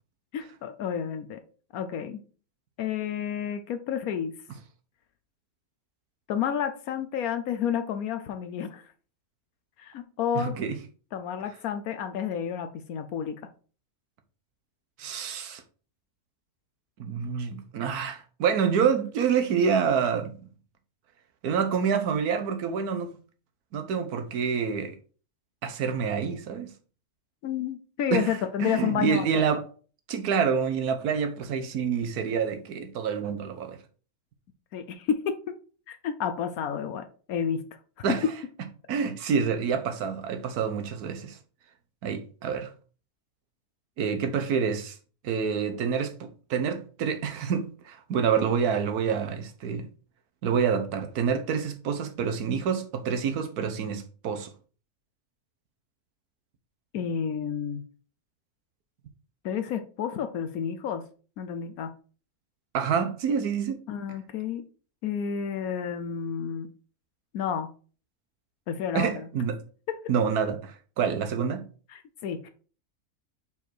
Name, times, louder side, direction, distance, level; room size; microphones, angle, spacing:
voice 1, 0.3-1.4 1.7-2.2 2.8-4.3 6.3-8.8 9.8-10.6 11.1-13.4 27.4-29.4 34.7-35.6 35.9-37.6 56.9-57.8 59.4-61.0 61.4-61.9 63.9-64.6 65.0-66.7 67.3-67.7 68.7-69.2 71.9-72.5, left 8 dB, 75° left, 1.1 m, -30 dB
voice 2, 10.3-10.8 15.0-15.6 17.0-20.3 21.4-23.1 23.7-25.0 25.6-26.7 28.1-29.6 30.1-33.8 38.0-38.2 38.9-41.4 42.0-42.7 44.0-45.0 45.2-49.9 50.4-54.5 62.7-63.8 68.9-69.6 70.1-71.7, right 6 dB, 90° right, 1.4 m, -27 dB
5.3 x 4.8 x 4.5 m
omnidirectional pair, 1.6 m